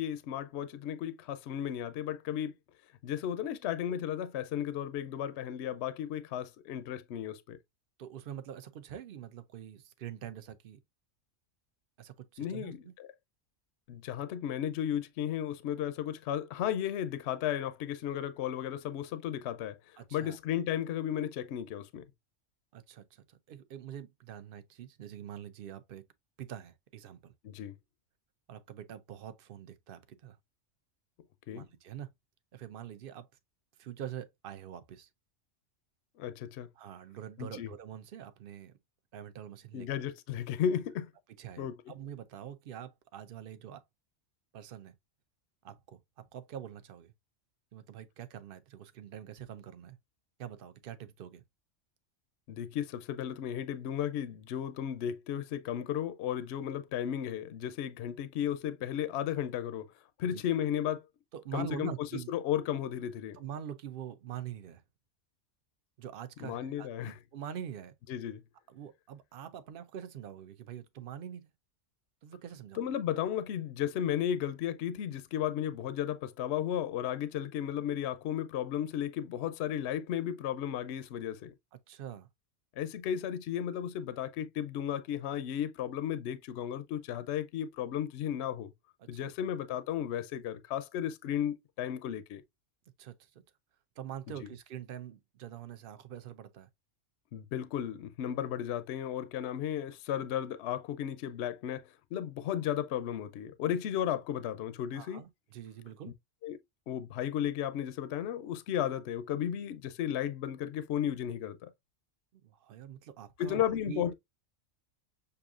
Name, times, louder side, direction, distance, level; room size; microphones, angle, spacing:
voice 1, 0.0-2.5 3.0-7.6 12.4-13.1 13.9-22.0 27.4-27.8 31.5-31.7 36.2-36.7 37.4-37.7 39.7-41.1 41.6-41.7 52.5-59.9 60.2-61.0 61.5-61.9 62.3-63.4 66.4-67.2 68.1-68.4 72.7-81.5 82.8-88.7 89.1-92.4 97.3-105.2 106.4-106.6 106.9-111.7 113.4-114.1, left 10 dB, 65° left, 0.8 m, -34 dB
voice 2, 8.0-10.8 12.0-12.9 20.0-20.4 22.7-26.0 26.4-27.3 28.5-30.4 31.5-32.1 32.5-33.3 33.8-35.1 36.8-38.7 39.1-39.9 41.4-43.8 44.5-44.9 45.6-47.1 47.7-50.0 50.4-51.4 60.2-60.4 61.3-62.3 63.3-64.8 66.0-67.9 68.7-71.5 72.2-72.9 81.7-82.3 89.0-89.3 93.0-93.4 94.0-96.7 104.9-106.1 112.3-114.1, right 10 dB, 55° right, 0.7 m, -45 dB
6.8 x 2.6 x 2.4 m
omnidirectional pair, 1.3 m